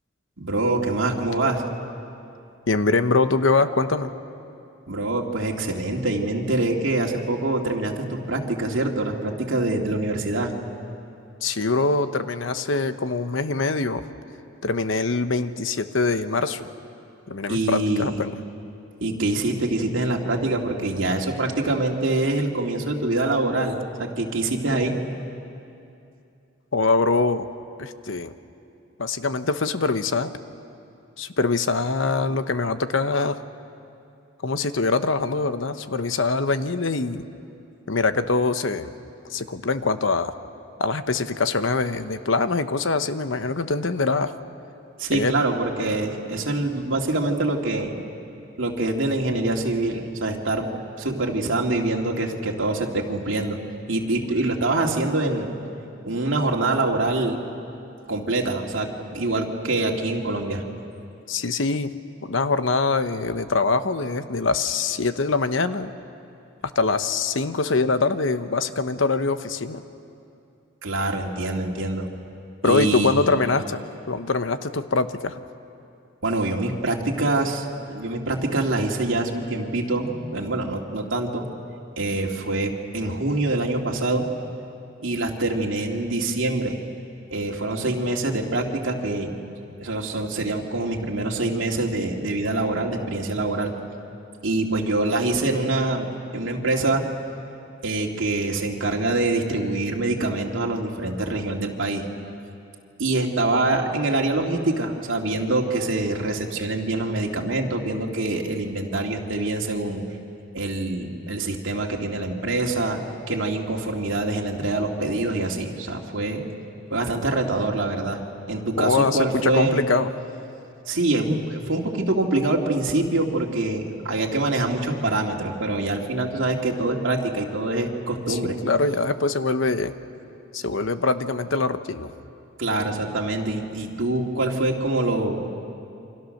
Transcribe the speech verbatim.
Bro, ¿qué más? ¿Cómo vas? Bien, bien, bro, ¿tú qué vas? Cuéntame. Bro, pues excelente. Y me enteré que hace poco terminaste tus prácticas, ¿cierto? Las prácticas de, de la universidad. Sí, bro, terminé hace como un mes y medio. Terminé el veintisiete de marzo. Terminé mis prácticas apenas. ¿Y, y qué hiciste? ¿Qué hiciste en las prácticas? Porque ya eso prácticamente es el comienzo de tu vida laboral. O sea, ¿qué, qué hiciste ahí? Joda, bro, este, básicamente fue supervisar. Supervisar lo que me va a tocar como si estuviera trabajando de verdad. Supervisar albañiles y, y mira que todo se, se cumple en cuanto a, a las especificaciones de, de planos y cosas así. Me imagino que tú entenderás. Sí, Es claro, porque eso es básicamente lo que, lo que es de la ingeniería civil. O sea, estar supervisando y viendo que, que todo se esté cumpliendo. Y, y, tú- y lo estabas haciendo en una jornada laboral completa, o sea, igual que aquí en Colombia. Sí, sí, una jornada de, de trabajo de, de las siete de la mañana hasta las cinco o seis de la tarde, básicamente horario de oficina. Claro, entiendo, entiendo. Pero, ¿y tú cuándo Y terminaste? ¿Cuándo terminaste tus prácticas? bueno, yo mis prácticas, yo mis prácticas las hice ya hace un tiempito, bueno, bueno, no, no tanto, eh, fue en junio del año pasado y las terminé en diciembre. Eh, fueron seis meses de prácticas que esos son, serían como mis primeros seis meses de, de vida laboral, de experiencia laboral. Y pues yo las hice en una, en una empresa eh, que se encarga de distribuir medicamentos a las diferentes regiones del país. Y estaba en el área logística, o sea, viendo que se recepcionen bien los medicamentos, viendo que el inventario esté bien según el, el sistema que tiene la empresa, que no hay inconformidades en la entrega de los pedidos y así. O sea, fue, fue bastante retador, la verdad. En tu Oh, caso, se ¿cuál escucha fue? complicado. Sí, es- fue un poquito complicado al principio porque había que manejar muchos parámetros, pero ya al final tú sabes que todo es práctica y todo es Sí, costumbre. claro, ya después se vuelve, se vuelve prácticamente la rutina. Claro, exactamente. ¿Y, y tú cuál fue como lo,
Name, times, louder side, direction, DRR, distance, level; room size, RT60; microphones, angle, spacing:
voice 1, 0.4-1.6 4.9-10.5 17.5-18.2 19.0-25.0 45.0-48.1 48.6-50.7 51.0-53.6 53.9-55.5 56.0-57.4 58.1-60.6 70.8-72.1 72.6-73.3 76.2-81.5 82.0-84.3 85.0-86.8 87.3-89.3 89.8-93.7 94.4-96.1 96.3-97.1 97.8-102.1 103.0-110.0 110.5-113.0 113.3-116.4 116.9-118.2 118.5-119.8 120.9-128.6 132.6-135.4, right 2 dB, 80° right, 0 dB, 2.4 m, -25 dB
voice 2, 2.7-4.1 11.4-14.0 14.6-16.7 17.3-18.4 26.7-27.5 27.8-28.3 29.0-30.3 31.2-33.4 34.4-37.2 37.9-38.9 39.3-40.3 40.8-44.3 45.1-45.3 61.3-61.9 62.2-65.9 66.7-69.8 72.6-73.8 74.1-75.3 118.8-120.1 128.3-129.9 130.5-132.1, left 3 dB, 80° left, 10 dB, 1.0 m, -23 dB
28.5 x 25.5 x 6.6 m, 2.6 s
head